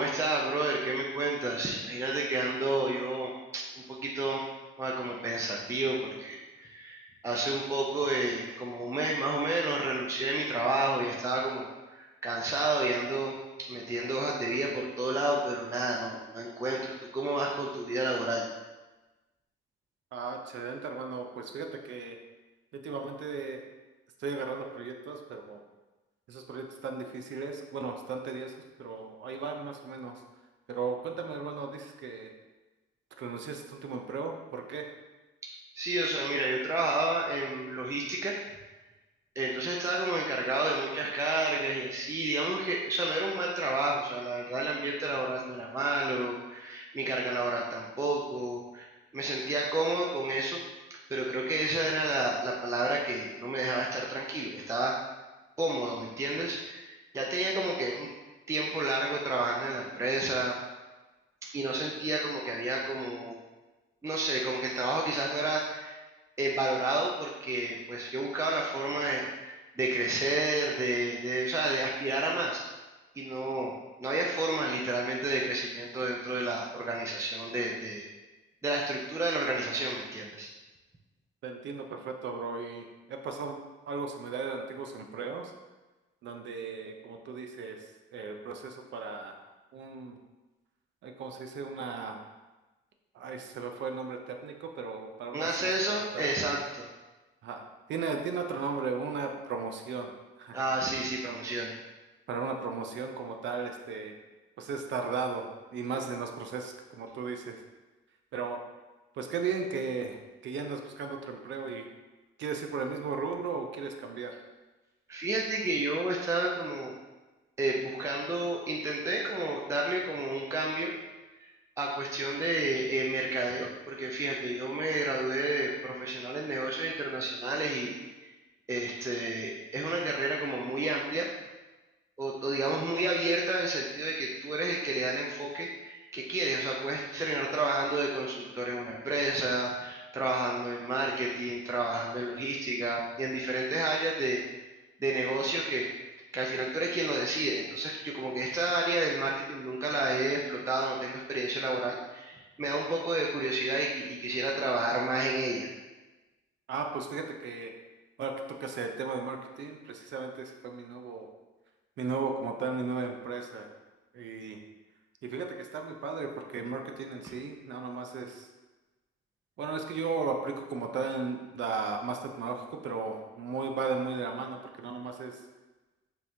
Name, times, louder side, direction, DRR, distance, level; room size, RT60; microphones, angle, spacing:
voice 1, 0.0-4.5 4.8-18.5 35.4-38.3 39.4-50.6 50.9-55.0 55.6-58.1 58.5-60.6 61.4-63.3 64.0-66.0 66.4-72.6 73.2-73.7 74.0-78.1 78.6-80.5 95.3-96.9 100.5-101.7 115.1-116.9 117.6-120.9 121.4-121.5 121.8-128.3 128.7-131.3 132.2-144.4 145.0-145.9 146.3-155.7, right 2 dB, 15° right, -2 dB, 0.5 m, -31 dB
voice 2, 20.1-22.2 22.7-23.6 24.2-25.6 26.3-30.2 30.7-32.3 33.2-34.9 81.4-83.6 83.9-85.5 86.2-89.4 89.7-90.2 91.0-92.2 93.1-96.3 97.4-100.1 100.4-100.7 101.2-101.4 102.3-104.2 104.6-107.6 108.3-108.6 109.1-110.2 110.4-111.9 112.4-114.4 156.7-157.7 158.2-158.3 158.6-161.3 162.0-163.7 164.1-164.6 165.2-168.5 169.6-175.4, right 5 dB, 65° right, 4 dB, 0.5 m, -36 dB
5.3 x 2.9 x 2.7 m, 1.1 s
cardioid pair, 90°, 20 cm